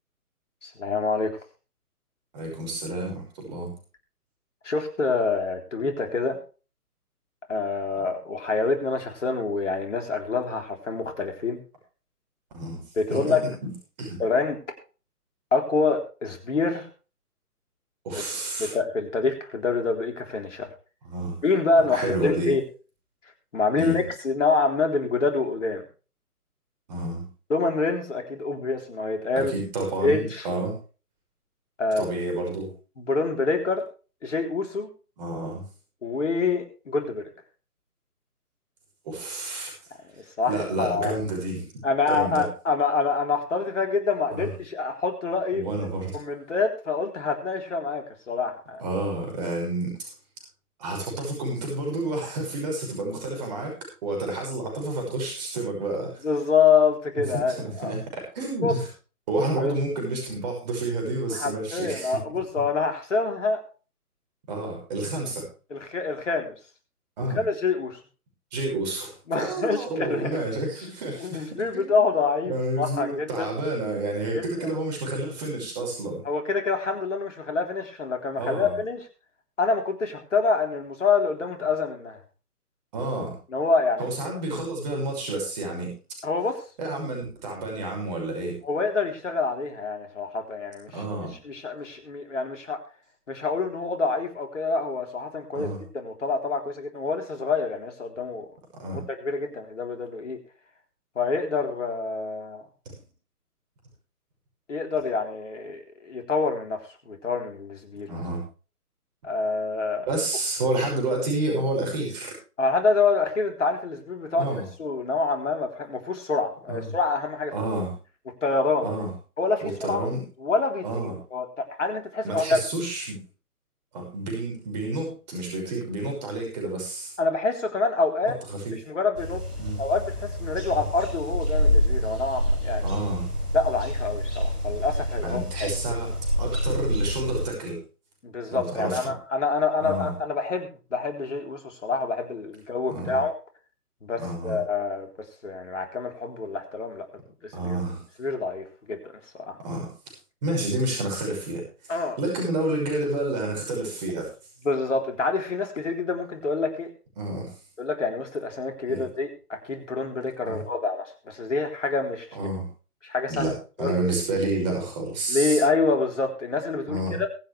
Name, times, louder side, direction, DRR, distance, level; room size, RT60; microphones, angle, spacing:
voice 1, 0.6-1.3 4.6-6.4 7.5-11.6 13.0-13.4 14.2-14.6 15.5-16.9 18.6-20.7 21.4-22.6 23.5-25.8 27.5-29.5 30.0-30.5 31.8-32.1 33.0-33.8 34.2-34.9 36.0-37.2 40.2-41.1 41.8-45.7 46.1-48.8 56.2-57.9 58.6-58.7 59.6-59.7 61.3-63.6 65.7-66.5 67.3-68.0 69.3-70.4 71.2-73.5 74.3-74.7 76.2-79.0 79.6-82.2 83.5-84.1 86.2-86.6 88.6-90.9 91.4-92.8 93.3-95.7 95.9-98.5 99.2-100.4 101.2-102.6 104.7-108.2 109.2-110.1 112.6-114.5 114.8-117.7 118.4-118.9 119.4-120.1 120.4-122.6 127.2-128.3 128.9-129.4 129.8-132.8 133.5-135.7 138.2-143.3 144.0-145.1 145.4-147.1 147.6-147.8 148.2-149.1 149.4-149.6 151.9-152.2 154.6-156.9 157.8-162.3 163.0-163.5 163.8-164.0 165.3-167.3, left 4 dB, 50° left, 4 dB, 3.9 m, -26 dB
voice 2, 2.3-3.7 8.0-8.1 12.5-12.8 13.1-13.5 14.0-14.2 18.0-18.7 21.0-21.4 21.9-22.5 23.8-24.0 26.9-27.2 29.3-30.7 32.0-32.7 35.2-35.6 39.0-39.7 40.5-42.5 44.3-44.5 45.5-46.1 48.8-50.1 50.8-53.7 54.0-56.2 57.2-58.9 59.3-62.4 64.5-65.5 67.2-67.4 68.5-72.1 72.5-76.2 78.4-78.8 82.9-83.3 84.0-85.9 86.8-88.6 90.9-91.4 95.5-95.8 98.7-99.0 108.1-108.4 110.1-112.3 114.3-114.6 116.7-116.9 117.5-117.9 118.8-119.1 119.6-120.2 120.8-121.1 122.2-123.2 123.9-127.1 128.5-128.7 129.6-129.8 130.7-130.8 132.8-133.3 135.2-137.8 138.5-139.1 139.8-140.1 142.9-143.2 144.2-144.6 147.5-148.0 149.6-149.9 150.4-154.3 157.2-157.5 158.9-159.0 160.4-160.6 162.3-162.7 163.3-163.5 163.8-165.6 166.9-167.2, right 2 dB, 25° right, 1 dB, 5.9 m, -30 dB
sound 1, 129.1-137.5, left 1 dB, 75° right, 7.8 m, -27 dB
22.5 x 7.8 x 3.4 m, 0.36 s
figure-of-eight pair, 150°, 46 cm